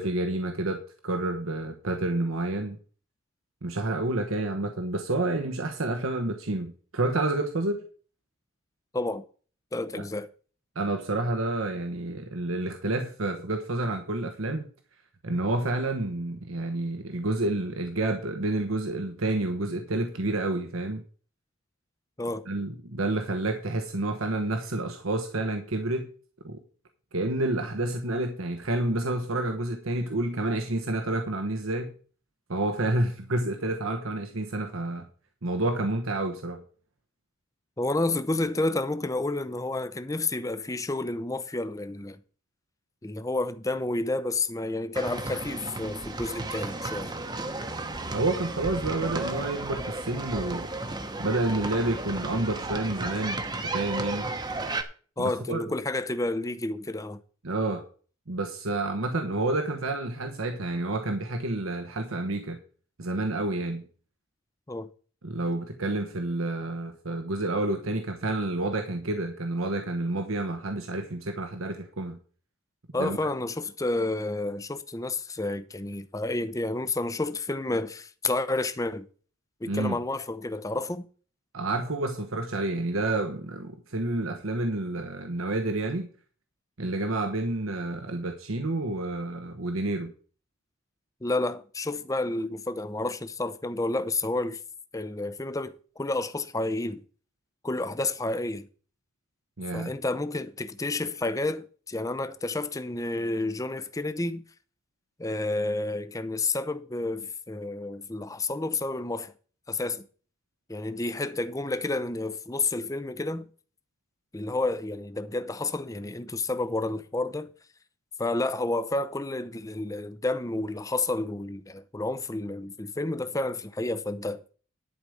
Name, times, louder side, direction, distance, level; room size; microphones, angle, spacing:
voice 1, 0.0-2.8 3.6-7.8 10.7-14.7 15.2-21.0 22.5-26.1 26.4-26.6 27.1-31.9 32.5-35.1 35.4-36.6 48.1-50.7 51.2-54.3 55.2-55.6 57.4-57.8 58.3-62.6 63.0-63.9 65.2-72.2 73.0-73.2 79.7-80.0 81.5-86.1 86.8-90.1 99.6-99.9, right 2 dB, 80° right, 1.2 m, -29 dB
voice 2, 8.9-9.2 9.7-10.3 22.2-22.5 37.8-42.2 43.0-47.1 55.2-57.2 64.7-64.9 72.9-79.1 79.6-81.1 91.2-94.6 94.9-97.0 97.6-98.7 99.7-104.4 105.2-109.3 109.7-110.1 110.7-113.5 114.3-117.5 118.2-124.4, left 2 dB, 15° left, 0.6 m, -30 dB
sound 1, 44.9-54.8, right 2 dB, 20° right, 0.9 m, -34 dB
11.0 x 5.0 x 7.7 m
head